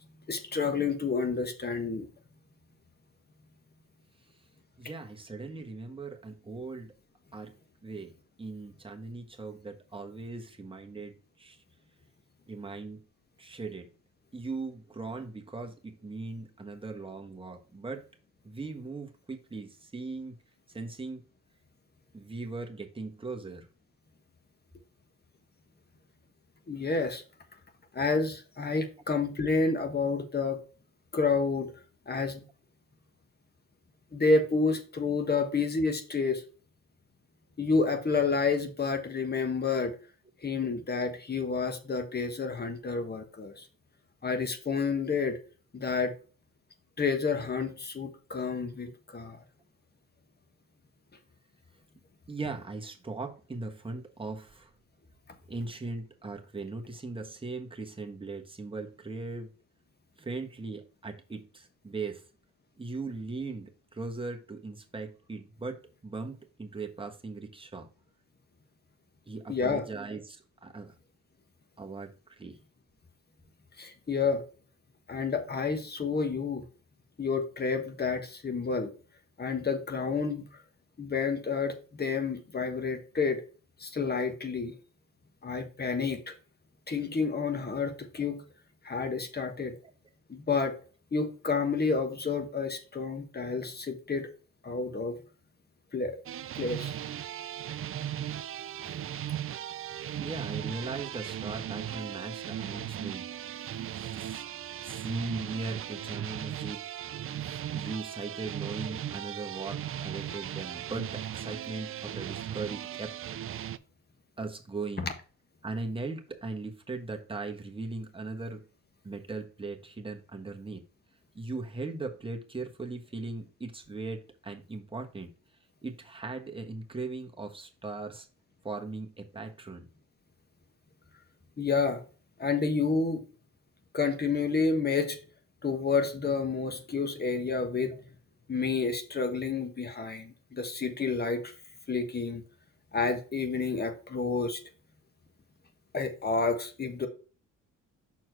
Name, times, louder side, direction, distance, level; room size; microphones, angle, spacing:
voice 1, 0.3-2.1 26.7-27.2 27.9-30.6 31.1-31.7 32.1-32.4 34.1-36.4 37.6-40.0 40.4-43.7 44.2-45.4 45.7-46.1 47.0-49.4 69.5-69.8 73.8-74.4 75.1-76.6 77.2-78.9 79.4-80.5 81.0-83.4 83.8-84.7 85.4-86.3 86.9-88.4 88.8-89.7 90.3-90.8 91.1-94.3 94.6-95.2 95.9-96.2 96.6-96.9 131.6-132.0 132.4-133.2 133.9-135.2 135.6-138.0 138.5-141.5 141.9-142.4 142.9-144.6 145.9-147.1, left 4 dB, 30° left, 1.3 m, -29 dB
voice 2, 4.8-6.9 7.3-7.5 7.8-11.6 12.5-13.1 13.4-13.9 14.3-18.0 18.4-20.3 20.7-21.2 22.1-23.7 52.3-54.7 55.5-59.5 60.2-62.2 62.8-67.9 69.3-70.9 71.8-72.6 88.2-88.3 100.2-103.3 104.2-104.4 104.8-106.8 107.4-113.2 114.4-115.1 115.6-118.6 119.0-120.8 121.3-125.3 125.8-128.3 128.6-129.9 137.9-138.0, right 3 dB, 15° right, 1.4 m, -39 dB
sound 1, 96.3-113.8, right 11 dB, 45° right, 0.5 m, -37 dB
6.2 x 4.5 x 4.6 m
cardioid pair, 95°, 31 cm